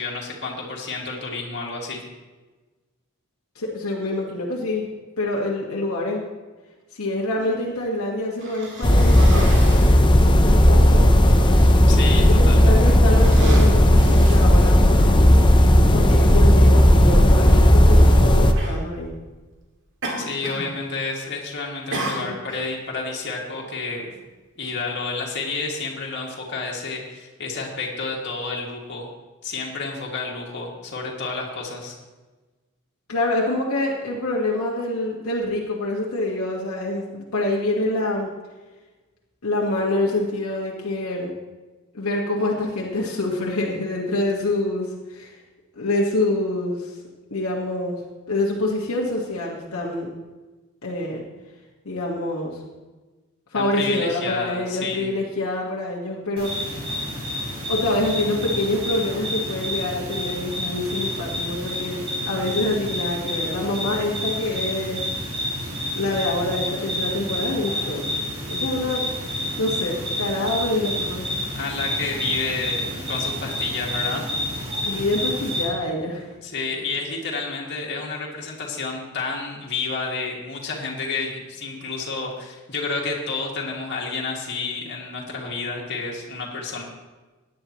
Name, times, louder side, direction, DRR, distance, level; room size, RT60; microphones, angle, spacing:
voice 1, 0.0-2.0 11.9-12.9 20.2-24.1 24.6-29.1 29.4-31.9 53.5-55.1 71.5-74.3 76.4-86.8, left 4 dB, 55° left, -2 dB, 2.3 m, -30 dB
voice 2, 3.6-4.8 5.2-6.2 6.9-9.8 10.4-11.3 12.1-12.2 12.5-15.2 15.9-19.2 33.1-38.3 39.4-41.3 41.9-45.3 45.8-47.0 47.3-48.0 48.3-50.1 50.8-51.2 51.9-52.6 53.5-56.7 57.7-62.0 62.3-65.1 65.9-68.1 68.5-69.1 69.3-71.3 74.9-76.3, left 2 dB, 80° left, -3 dB, 1.7 m, -26 dB
Cough, 8.4-10.0 10.7-10.8 11.2-11.7 12.5-12.7 13.1-15.0 16.0-16.1 17.9-18.1 18.5-18.8 20.0-20.7 21.0-21.4 21.9-22.7, right 1 dB, 60° right, 2.3 m, -33 dB
sound 1, 8.8-18.5, equal, 20° left, 0.8 m, -14 dB
sound 2, 56.4-75.6, equal, 25° right, 4.7 m, -29 dB
17.0 x 10.5 x 3.1 m, 1.2 s
head